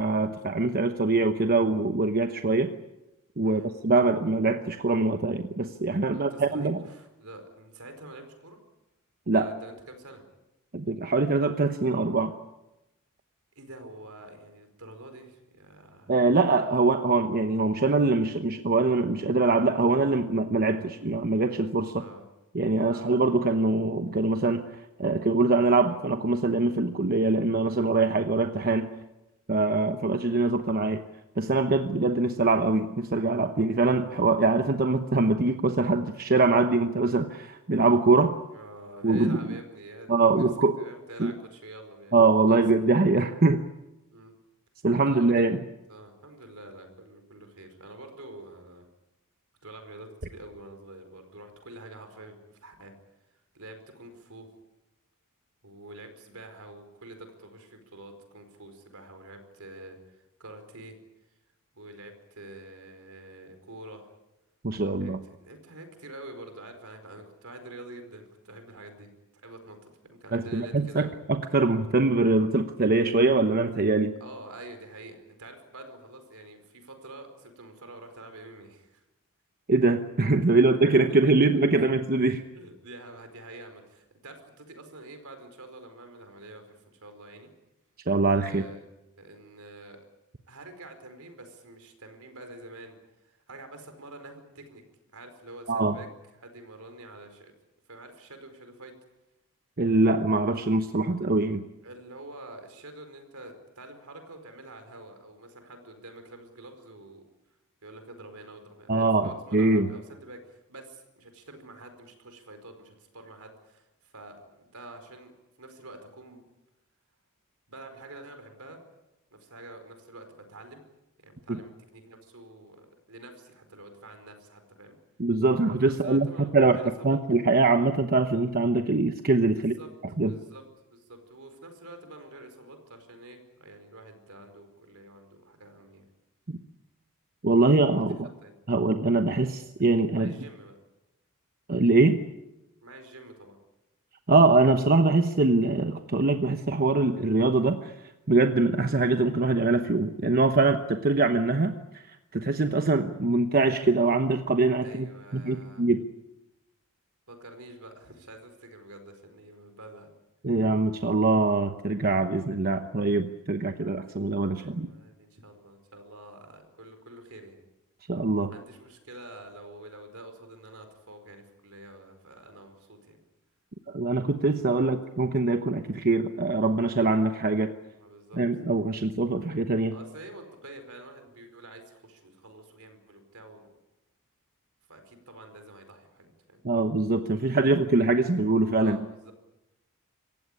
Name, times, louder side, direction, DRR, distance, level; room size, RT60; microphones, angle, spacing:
voice 1, 0.0-2.7 3.4-6.8 9.3-9.5 10.7-12.3 16.1-22.0 22.5-28.9 29.5-31.0 31.4-38.4 39.0-39.6 40.1-40.7 41.2-41.3 42.1-43.6 44.8-45.6 64.6-65.2 70.3-74.1 79.7-82.4 88.1-88.6 95.7-96.0 99.8-101.6 108.9-109.9 121.5-121.6 125.2-129.7 130.2-130.3 137.4-138.3 138.7-140.3 141.7-142.2 144.3-147.9 148.3-155.1 155.3-156.0 160.4-164.9 168.1-168.5 173.9-177.7 178.3-179.9 186.6-189.0, right 3 dB, 40° right, 8 dB, 1.0 m, -23 dB
voice 2, 6.1-8.6 9.3-10.3 13.5-16.1 22.0-22.3 22.9-23.1 38.5-40.1 40.3-40.5 40.8-42.1 42.4-42.6 44.1-44.3 45.1-45.5 45.9-48.8 49.6-52.9 53.5-54.5 55.6-61.0 61.7-64.1 65.0-71.1 74.2-79.0 80.5-80.7 81.1-81.9 82.5-87.5 88.5-88.8 89.1-90.0 90.5-93.0 93.2-94.8 95.1-96.1 96.4-97.5 97.9-98.9 101.8-107.2 107.8-115.3 115.6-116.4 117.7-118.9 119.3-120.8 121.2-124.9 125.9-127.2 129.8-129.9 130.2-130.6 130.9-136.1 138.0-138.1 138.4-138.5 140.1-140.7 142.8-143.6 154.8-155.8 157.3-160.1 164.4-167.6 168.5-173.2 174.7-175.0 177.9-178.4 179.9-183.7 184.9-186.6 188.8-189.3, right 2 dB, 70° right, 7 dB, 4.8 m, -47 dB
26.0 x 16.0 x 9.9 m, 0.96 s
head